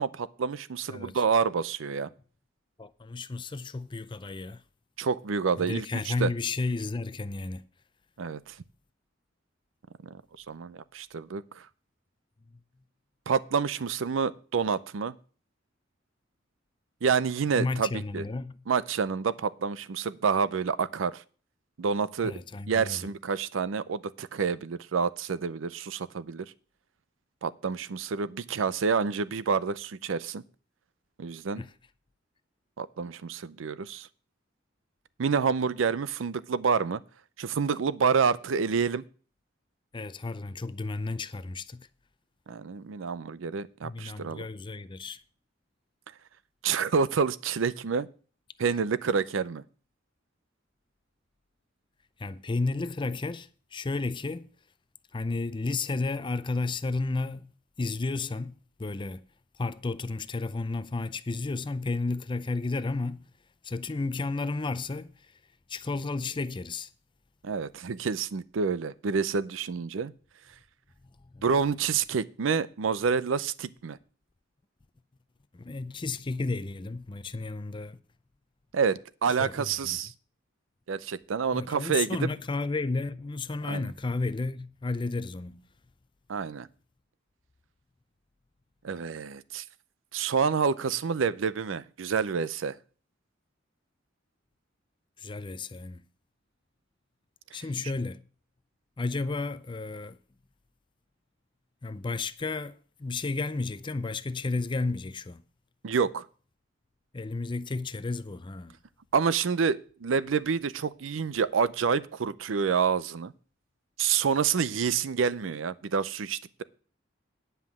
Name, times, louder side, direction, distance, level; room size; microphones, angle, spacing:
voice 1, 0.0-2.1 5.0-6.3 8.2-8.5 10.0-10.1 10.5-11.6 13.3-15.1 17.0-18.3 18.7-21.2 21.8-22.4 22.7-26.4 27.4-30.4 31.2-31.6 32.8-34.1 35.2-37.0 37.4-39.0 42.5-44.5 46.6-48.1 48.6-49.6 67.4-70.1 71.4-74.0 78.7-80.1 80.9-82.1 83.7-83.8 86.3-86.7 88.8-89.6 90.1-92.8 105.8-106.3 109.1-113.3 114.0-116.6, right 6 dB, 85° right, 0.5 m, -28 dB
voice 2, 0.9-1.2 2.8-4.6 5.6-7.6 12.5-12.6 17.6-18.6 22.2-23.1 31.6-31.7 39.9-41.9 43.8-45.2 52.2-54.5 55.1-57.5 57.8-59.2 59.6-63.3 63.6-65.1 65.7-66.9 71.3-71.4 75.5-78.0 79.4-80.0 81.5-85.6 95.2-96.0 97.5-98.2 99.0-100.2 101.8-105.4 107.1-108.8, left 3 dB, 25° left, 0.5 m, -32 dB
9.8 x 5.6 x 7.2 m
head